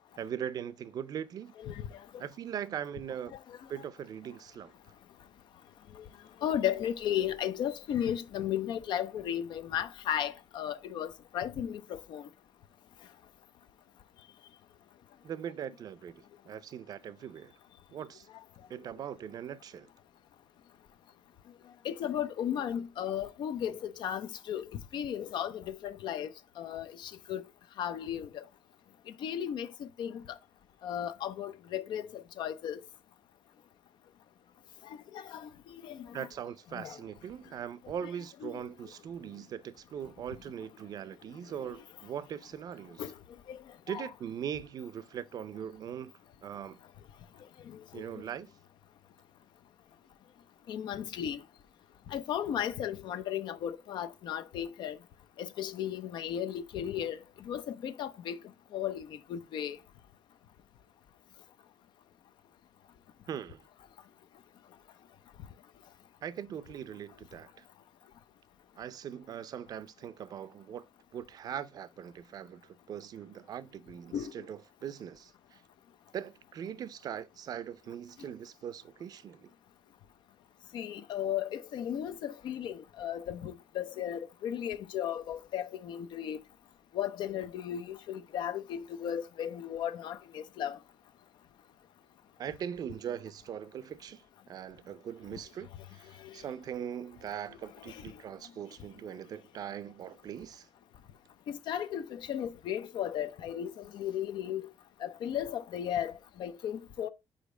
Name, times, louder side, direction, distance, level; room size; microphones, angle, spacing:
voice 1, 0.2-1.5 2.2-3.3 3.7-4.7 15.2-17.5 17.9-18.3 18.7-19.9 36.1-43.0 43.9-46.1 46.4-46.8 47.9-48.5 63.3-63.6 66.2-67.6 68.8-70.9 71.1-75.6 76.1-79.5 92.4-100.7, right 9 dB, 55° right, 0.6 m, -41 dB
voice 2, 3.3-3.8 6.0-6.1 6.4-12.3 21.8-26.3 26.6-27.4 27.8-28.4 29.2-30.2 30.8-32.8 35.1-35.5 35.8-36.3 36.7-37.0 38.4-38.6 41.6-41.7 43.0-43.1 43.5-43.6 43.9-44.1 47.7-48.0 50.7-51.4 52.1-55.0 55.4-58.4 58.7-59.8 74.1-74.5 80.7-86.4 86.9-90.8 96.2-96.3 97.8-98.0 101.5-104.7 105.0-107.1, left 10 dB, 70° left, 0.6 m, -35 dB
5.1 x 4.3 x 4.9 m
cardioid pair, 125°, 8 cm